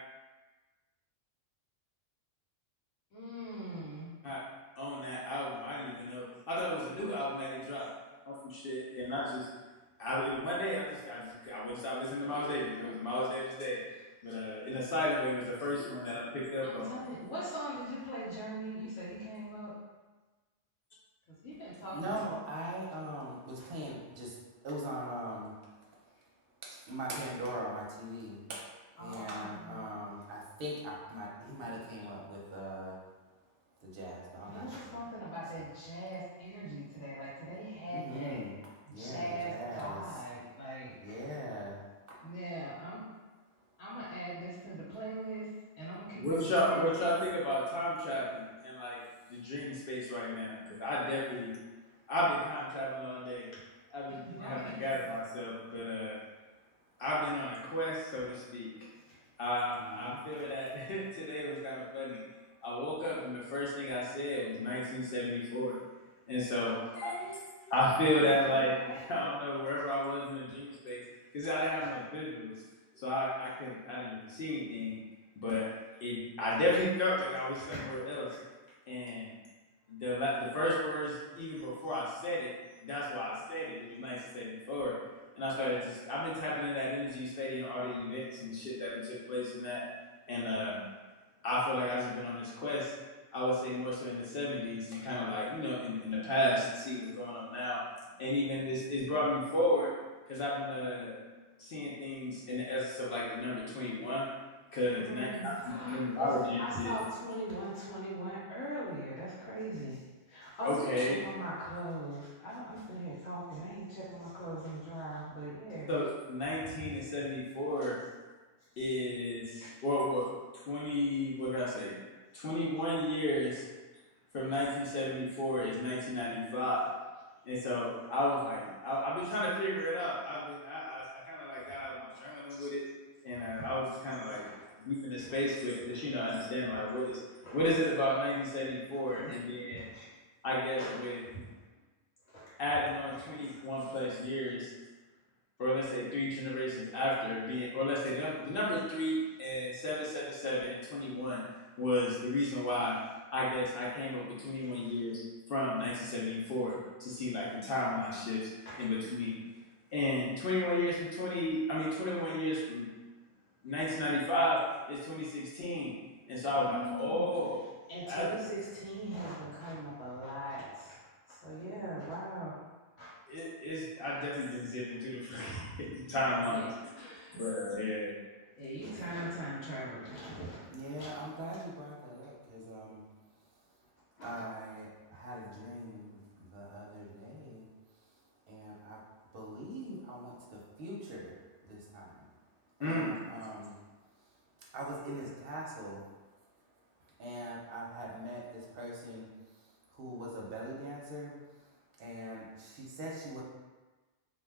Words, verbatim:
Mm. I own that album. I didn't even know. I thought it was a new album that he dropped on some shit, and I just, I one day I just, I, just, I wouldn't stop listening to Miles Davis. It was Miles Davis Day. But uh, in a silent way, it was the first one that I picked up on. What song did you play, Journey? You said he came up. Cause he been talking. No, I um was playing just it was on um my Pandora on my T V, oh. and um I think I might he might have came up with uh the jazz. But I'm not sure. Something about that jazz energy today. Like today had mm-hmm. that yeah, jazz, jazz vibe. Like yeah, yeah. I'm I'm gonna add this to the playlist, and I'm gonna keep. What y'all what y'all think about time traveling and like the dream space right now? I definitely, I've been time traveling all day. I've been having to gather myself, but uh, I've been on a quest, so to speak. Um, I feel that today was kind of funny. I woke up and the first thing I said was nineteen seventy-four, and so I feel that like I don't know wherever I was in the dream space, because I didn't have no visuals, so I, I couldn't, I didn't even see anything. But it, I definitely felt like I was somewhere else, and. The, like, the first words, even before I said it, that's why I said it, it was nineteen seventy-four. And I started just, I've been tapping in that energy, studying all the events and shit that took place in that. And uh, I feel like I've been on this quest, I would say more so in the seventies, and kind of like, you know, in, in the past, and see what's going on now. And even this, it's brought me forward, because I've been uh, seeing things in the essence of like the number twenty-one. Because now, I saw twenty-one twenty-one earlier. That's crazy. I was okay. checking my clothes. I don't, I'm sitting here talking. I ain't checking my clothes in the dryer, but yeah. So nineteen seventy-four is, well, well, twenty, what did I say? twenty-one years from nineteen seventy-four is nineteen ninety-five. And so I was like, I, I've been trying to figure it out. I've been, I, I, I kind of like got out of my journaling with it. And uh, I was kind of like, deep in the space with just, you know, understand like what is what is it about nineteen seventy-four, and then I guess with adding on twenty-one plus years, or let's say three generations after being, or let's say the number three and seven seven seven and twenty-one was the reason why I guess I came up with twenty-one years from nineteen seventy-four to see like the timeline shifts in between, and twenty-one years from twenty, I mean twenty-one years from nineteen ninety-five is twenty sixteen, and so I was like, oh. And twenty sixteen has been coming up a lot. So yeah, wow. It is. I definitely been zipping through the timelines, but yeah. Yeah, you time time travel. Yeah, I'm glad you brought that up because um, I had a dream the other day, and I believe I went to the future this time. Mm. Um, I was in this castle, and I had met this person who was a belly dancer, and she said she would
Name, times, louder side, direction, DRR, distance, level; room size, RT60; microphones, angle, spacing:
voice 1, 3.1-4.1 12.3-12.9 16.6-19.7 21.4-22.3 23.6-23.7 29.0-29.9 34.4-38.4 38.9-41.0 42.2-43.0 43.8-45.5 45.8-47.4 54.1-54.7 60.1-60.6 66.6-67.4 67.9-69.0 71.8-71.9 77.7-77.8 78.3-78.4 104.9-106.3 106.6-110.0 110.3-116.0 118.8-118.9 119.6-119.8 133.5-133.7 134.3-134.7 135.2-135.5 135.9-136.0 137.4-137.6 138.9-139.3 139.7-140.0 140.8-141.0 141.3-141.4 142.3-142.5 143.4-143.9 158.7-158.8 166.5-167.2 167.9-171.0 171.3-172.6 173.0-173.1 174.0-174.2 175.4-175.8 176.5-176.7 177.0-177.4 178.6-181.2 184.2-184.4, right 1 dB, 80° left, -7 dB, 1.0 m, -41 dB
voice 2, 4.8-7.9 8.2-9.5 10.0-13.8 14.2-16.9 31.6-31.7 46.2-49.0 49.3-51.5 52.1-53.5 53.9-56.2 57.0-58.7 59.4-62.2 62.6-65.8 66.3-67.2 67.6-71.0 71.3-72.5 72.9-75.0 75.4-75.6 76.0-78.3 78.9-79.3 79.9-82.5 82.8-84.9 85.3-89.8 90.3-90.8 91.4-92.9 93.3-97.8 98.2-99.9 100.3-101.2 101.6-104.3 104.7-106.9 110.6-111.2 115.9-118.0 118.8-120.3 120.5-121.9 122.3-123.6 124.3-126.9 127.4-132.8 133.2-134.4 134.8-137.2 137.5-139.9 140.4-141.2 142.6-144.7 145.6-151.4 151.8-153.0 153.3-155.2 155.5-158.4 158.8-159.3 159.9-162.9 163.6-164.6 164.9-165.9 166.3-167.6 168.0-168.3 173.3-176.7 177.4-178.1 192.8-193.2, left 1 dB, 60° left, -6 dB, 0.6 m, -34 dB
voice 3, 21.9-24.4 24.6-25.5 26.6-33.0 33.8-35.0 35.5-35.7 37.9-38.6 38.9-40.0 41.0-42.2 59.8-60.2 180.7-183.0 184.2-187.7 188.5-189.0 189.3-191.3 191.6-192.3 192.8-193.7 194.7-196.0 197.2-199.3 199.5-201.4 202.0-203.4, right 1 dB, 55° right, -3 dB, 0.7 m, -42 dB
2.2 x 2.2 x 3.3 m, 1.2 s
omnidirectional pair, 1.3 m